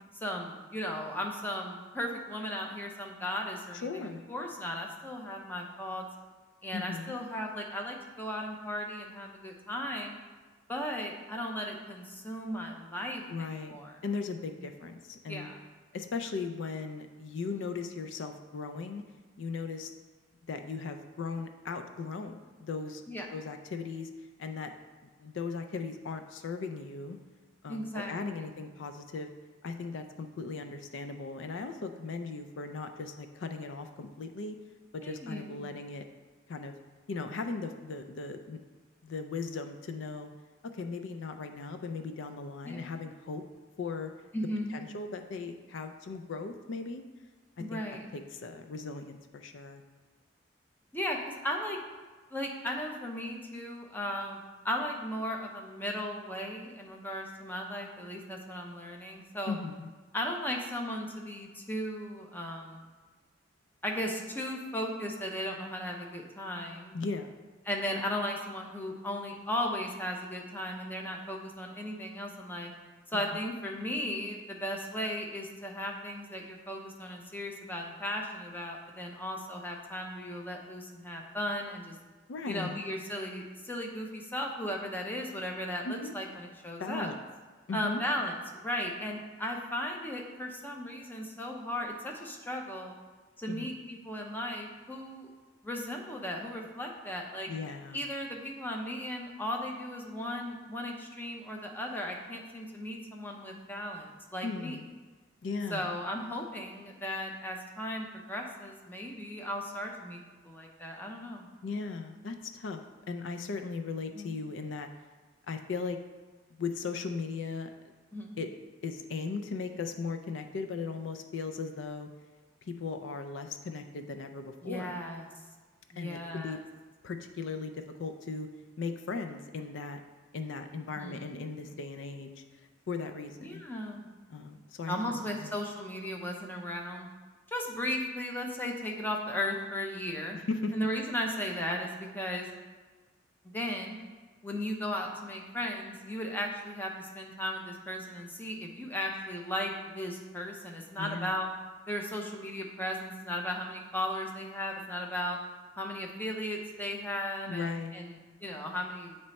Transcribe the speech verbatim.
some, you know, I'm some perfect woman out here, some goddess or anything. Of Sure. course not. I still have my faults and I Mhm. still have like I like to go out and party and have a good time, but I don't let it consume my life Right, anymore. and there's a big difference, and Yeah. especially when you notice yourself growing, you notice that you have grown outgrown those Yeah. those activities and that those activities aren't serving you, um, or adding Exactly. anything positive, I think that's completely understandable, and I also commend you for not just, like, cutting it off completely, but just Thank kind of you. letting it kind of you know, having the the the the wisdom to know, "Okay, maybe not right now, but maybe down the line," and Yeah. having hope for the Mhm. potential that they have some growth maybe. I think that Right. takes, uh, resilience for sure. Yeah, 'cause I like like, I know for me too, um, I like more of a middle way in regards to my life, at least that's what I'm learning. So, Mhm. I don't like someone to be too, um, I guess, too focused that they don't know how to have a good time. Yeah. And then I don't like someone who only always has a good time and they're not focused on anything else in life. So I Mhm. think for me, the best way is to have things that you're focused on and serious about and passionate about, but then also have time where you'll let loose and have fun and just, you know, be Right. your silly silly, goofy self, whoever that is, whatever that looks Mhm. like when it shows up. Balance. Um, Mhm. balance, right, and I find it for some reason so hard it's such a struggle to meet Mhm. people in life who resemble that, who reflect that. Like, Yeah. either the people I'm meeting, all they do is one one extreme or the other. I can't seem to meet someone with balance like me. Hmm. So, Yeah. I'm hoping that as time progresses, maybe I'll start to meet people like that. I don't know. Yeah, that's tough, and I certainly relate to Mhm. you in that I feel like with social media, Mhm. it is aimed to make us more connected, but it almost feels as though people are less connected than ever before. Yes. And it can Yes. be particularly difficult to make friends in that in that environment and Mhm. in this day and age for that reason. Yeah. Um, so I Almost feel wish that. social media wasn't around. Just briefly, let's say take it off the earth for a year, and the reason I say that is because then when you go out to make friends, you would actually have to spend time with this person and see if you actually like this person. It's not Yeah. about their social media presence, it's not about how many followers they have, it's not about how many affiliates they have and Right. and, you know, how many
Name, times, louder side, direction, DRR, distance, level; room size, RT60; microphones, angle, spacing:
voice 1, 0.1-4.0 4.3-6.0 6.6-10.2 10.7-14.0 15.2-15.6 17.5-17.7 23.1-23.3 27.7-28.6 35.0-35.7 42.6-42.9 44.3-44.8 47.6-48.1 50.9-51.8 52.3-59.6 60.1-62.8 63.8-66.9 67.7-72.7 73.1-82.0 82.5-87.1 87.7-92.9 93.4-95.3 95.6-97.5 97.9-104.8 105.7-111.5 114.1-114.4 118.1-118.4 124.6-125.3 125.9-126.6 130.9-131.2 133.4-134.1 134.9-137.1 137.5-140.3 140.7-142.5 143.4-144.0 144.4-151.5 151.9-155.4 155.8-159.2, left 1 dB, 10° left, 0 dB, 0.7 m, -36 dB
voice 2, 3.8-4.3 6.7-7.1 13.3-13.7 14.0-15.5 15.9-19.0 19.4-19.9 20.5-23.0 23.3-24.1 24.4-24.7 25.2-27.2 27.6-29.3 29.6-34.6 34.9-36.1 36.5-36.8 37.1-38.6 39.0-40.3 40.7-43.4 43.8-44.1 44.7-47.0 47.7-47.8 48.1-49.8 59.5-59.9 66.9-67.4 73.1-73.2 82.3-82.8 85.8-86.1 86.8-87.2 87.7-88.0 93.5-93.7 97.5-98.0 104.4-104.9 105.4-105.9 111.6-112.8 113.1-114.9 115.5-116.0 116.6-117.7 118.4-118.5 118.8-122.1 122.7-125.0 126.0-126.6 127.0-128.5 128.8-130.0 130.3-132.4 132.9-133.6 134.3-135.0 135.4-135.5 140.5-140.7 151.0-151.3 157.5-157.9, left 4 dB, 70° left, 7 dB, 0.4 m, -37 dB
8.5 x 3.3 x 4.1 m, 1.3 s
head